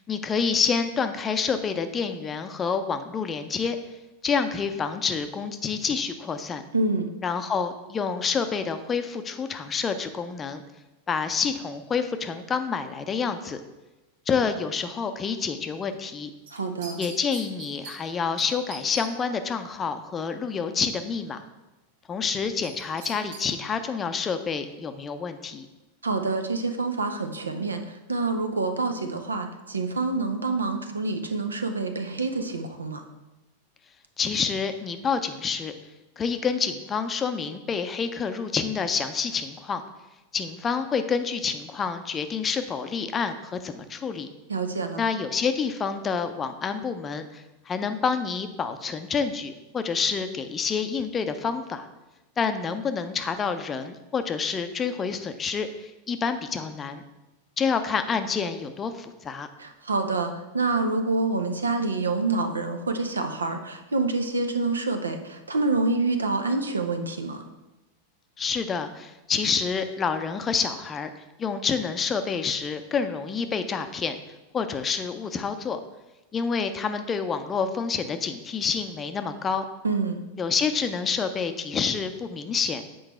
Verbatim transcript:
你可以先断开设备的电源和网路连接，这样可以防止攻击继续扩散。嗯，然后用设备的恢复出厂设置功能，把系统恢复成刚买来的样子，这有时候可以解决问题。好的。也建议你还要修改相关的账号和路由器的密码，同时检查家里其他重要设备有没有问题。好的，这些方法很全面。那如果报警的话，警方能帮忙处理智能设备被黑的情况吗？其实你报警时，可以跟警方说明被黑客入侵的详细情况，警方会根据情况决定是否立案和怎么处理。了解了。那有些地方的网安部门还能帮你保存证据，或者是给一些应对的方法，但能不能查到人或者是追回损失，一般比较难，这要看案件有多复杂。好的，那如果我们家里有老人或者小孩儿用这些智能设备，他们容易遇到安全问题吗？是的，其实老人和小孩用智能设备时更容易被诈骗或者是误操作，因为他们对网络风险的警惕性没那么高。嗯，有些智能设备提示不明显，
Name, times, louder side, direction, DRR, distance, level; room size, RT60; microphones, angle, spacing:
voice 1, 0.1-3.8 4.2-6.6 7.2-10.6 11.1-13.6 14.3-16.3 17.0-21.4 22.1-25.7 34.2-35.7 36.2-39.8 40.3-44.3 45.0-51.9 52.4-57.0 57.6-59.5 68.4-74.2 74.5-75.8 76.3-79.6 80.4-82.8, left 5 dB, 20° left, 9 dB, 0.5 m, -28 dB
voice 2, 6.7-7.1 16.5-17.0 26.0-33.0 44.5-45.0 59.6-67.4 79.8-80.2, right 3 dB, 75° right, 6 dB, 0.7 m, -27 dB
sound 1, 16.5-17.9 18.4-18.5 18.7-19.1 22.6-23.4 23.8-23.9, right 3 dB, 60° right, 1.4 m, -40 dB
7.8 x 4.7 x 4.3 m, 1.0 s
figure-of-eight pair, 90°, 0 cm